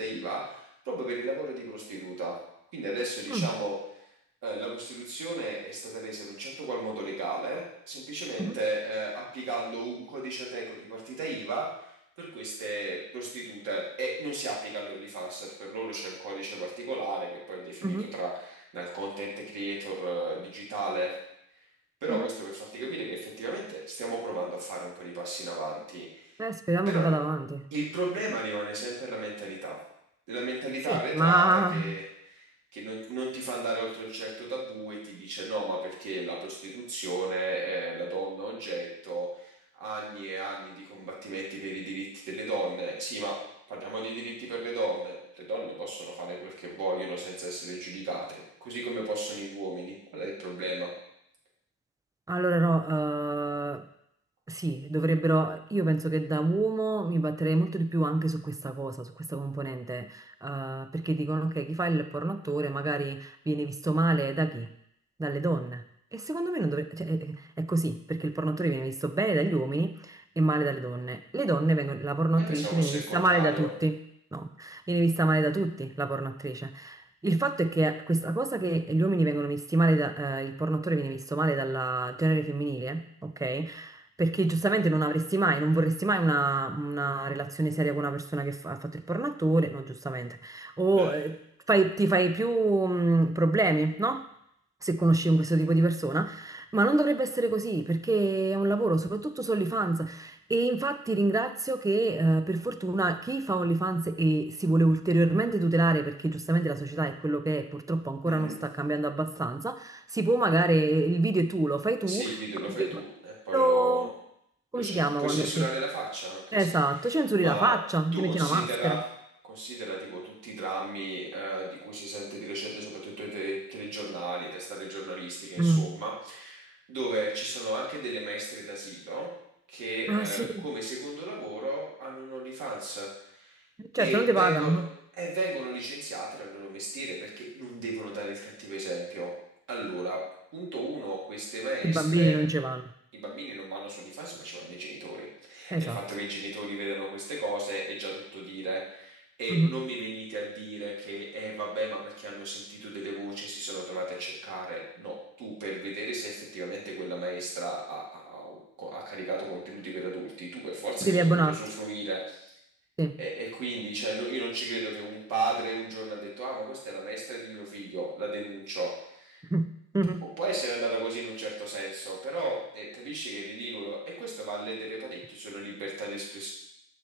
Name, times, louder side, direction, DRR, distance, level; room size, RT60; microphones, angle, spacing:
voice 1, 0.0-2.4 2.7-3.8 4.4-11.7 12.2-21.1 22.0-26.4 26.9-27.1 27.7-29.8 30.3-32.0 32.3-32.4 32.7-43.4 43.7-50.9 72.4-73.7 90.9-91.1 108.2-108.6 112.0-114.1 114.7-116.7 117.4-117.8 118.1-119.0 119.4-129.3 129.7-133.6 134.0-134.8 135.2-139.3 139.7-140.2 140.5-142.4 143.1-162.6 163.2-169.4 170.4-176.5, right 2 dB, 90° right, -3 dB, 2.2 m, -35 dB
voice 2, 26.4-27.7 30.9-31.9 52.3-53.8 54.5-64.7 65.2-65.8 66.1-73.9 74.3-91.3 91.7-94.2 94.8-112.3 112.8-112.9 113.5-114.1 114.7-115.7 116.5-119.0 125.6-125.9 130.1-130.6 133.9-134.8 141.8-142.8 145.7-146.0 149.5-149.7 161.1-161.6 163.0-163.2 169.5-169.7 169.9-170.2, right 2 dB, 10° right, 9 dB, 0.4 m, -27 dB
6.9 x 6.6 x 2.9 m, 0.74 s
cardioid pair, 90°, 30 cm